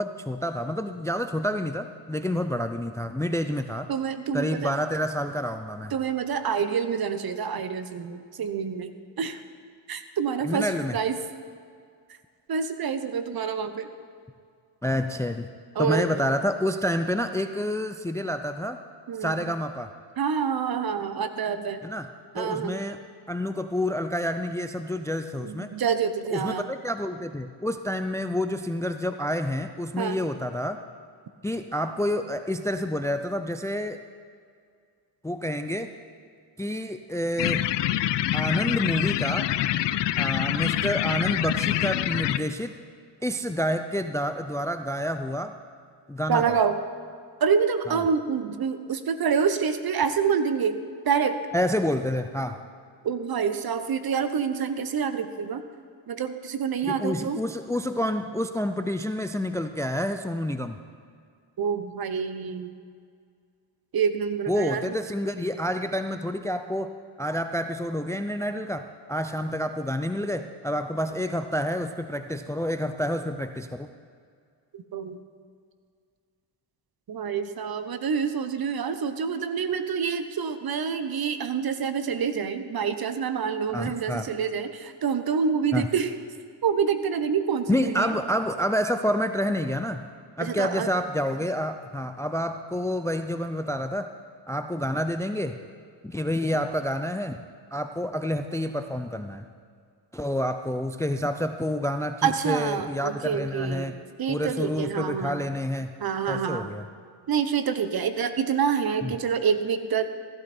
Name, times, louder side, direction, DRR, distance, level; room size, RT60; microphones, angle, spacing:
voice 1, 0.0-3.9 4.3-5.9 10.4-11.0 14.8-15.5 15.8-18.8 19.2-19.9 21.8-22.1 22.4-23.0 23.3-25.7 26.3-30.8 31.4-34.0 35.2-35.9 36.6-37.7 38.3-39.5 40.2-42.8 43.2-45.6 46.1-46.6 47.9-48.0 51.5-52.6 56.9-60.8 64.5-73.9 83.7-84.3 85.7-85.9 87.7-90.1 90.4-94.1 94.5-95.6 96.0-97.4 97.7-99.4 100.1-104.0 104.3-106.0 106.3-106.9 109.0-109.1, equal, 5° left, 9 dB, 0.5 m, -28 dB
voice 2, 3.9-4.7 5.9-9.4 9.9-11.2 12.5-13.9 15.7-16.0 19.1-19.4 20.2-21.8 22.3-22.8 25.4-26.7 30.0-30.2 46.3-46.8 47.4-50.8 51.0-51.4 53.0-55.6 56.1-57.4 61.6-62.7 63.9-64.9 74.7-75.2 77.1-86.2 86.6-88.1 90.4-90.9 102.2-103.9 104.2-105.5 106.0-106.7 107.3-110.0, right 6 dB, 45° right, 10 dB, 1.1 m, -27 dB
sound 1, 37.4-42.4, left 13 dB, 60° left, 0.6 m, -26 dB
15.5 x 12.0 x 4.4 m, 2.1 s
supercardioid pair, 70°, 49 cm